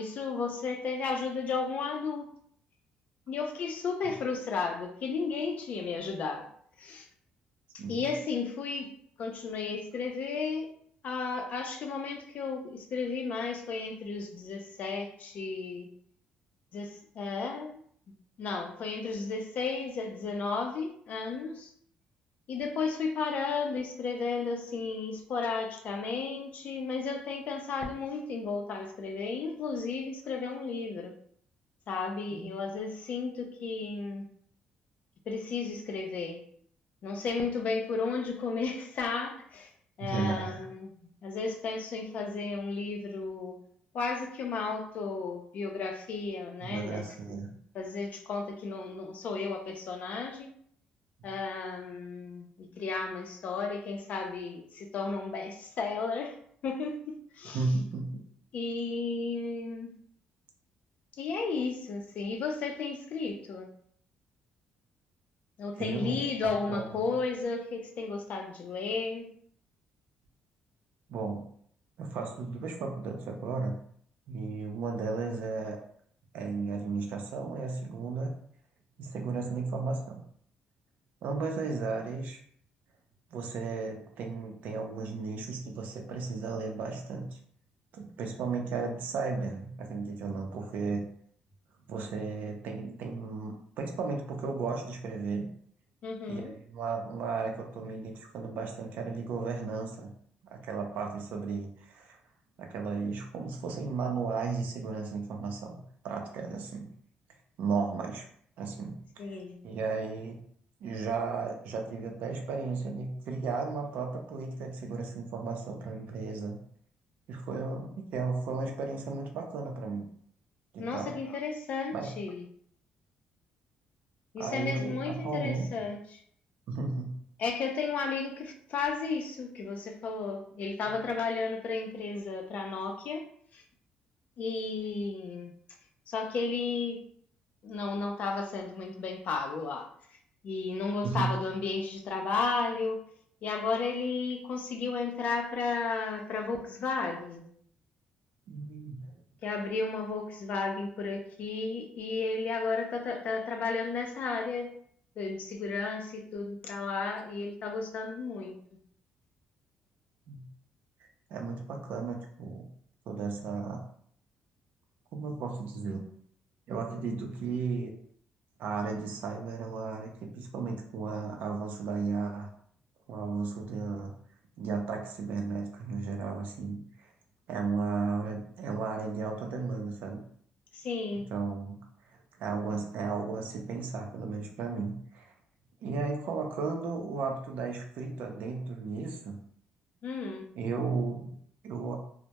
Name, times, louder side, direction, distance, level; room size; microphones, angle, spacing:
voice 1, 0.0-2.3 3.3-6.5 6.8-7.1 7.9-8.9 9.2-10.7 11.0-15.9 16.7-17.8 18.4-21.7 22.5-31.2 31.9-34.3 35.3-36.4 37.0-39.7 40.0-40.9 41.2-43.6 43.9-47.1 47.7-50.5 51.2-52.5 52.8-56.4 56.6-57.6 58.5-60.0 61.2-63.7 65.6-69.3 96.0-96.5 109.2-109.6 120.8-122.4 124.3-126.2 127.4-133.3 133.5-133.6 134.4-135.5 136.1-137.1 137.6-139.9 140.4-143.0 143.4-147.5 149.4-154.7 155.2-158.6 180.7-181.3 190.0-190.5, left 4 dB, 60° left, 0.4 m, -33 dB
voice 2, 40.0-40.5 46.6-47.5 57.5-58.2 65.8-67.0 71.1-71.5 72.0-73.8 74.3-75.8 76.3-78.3 79.0-80.2 81.2-82.4 83.3-87.4 87.9-91.0 91.9-95.5 96.3-100.1 100.4-102.2 102.6-106.9 107.6-108.3 108.6-109.2 109.6-110.4 110.8-116.6 117.3-120.0 120.7-121.2 121.9-122.1 124.4-125.7 126.7-127.2 130.9-131.0 141.0-141.3 148.5-149.1 160.3-160.4 161.3-162.7 163.1-163.8 165.1-166.0 166.7-167.9 168.6-172.5 173.1-174.1 174.6-177.1 177.5-180.2 181.3-181.8 182.1-185.2 185.8-189.4 190.6-191.3 191.6-192.0, right 4 dB, 75° right, 0.5 m, -34 dB
2.1 x 2.0 x 2.8 m
cardioid pair, 95°, 3 cm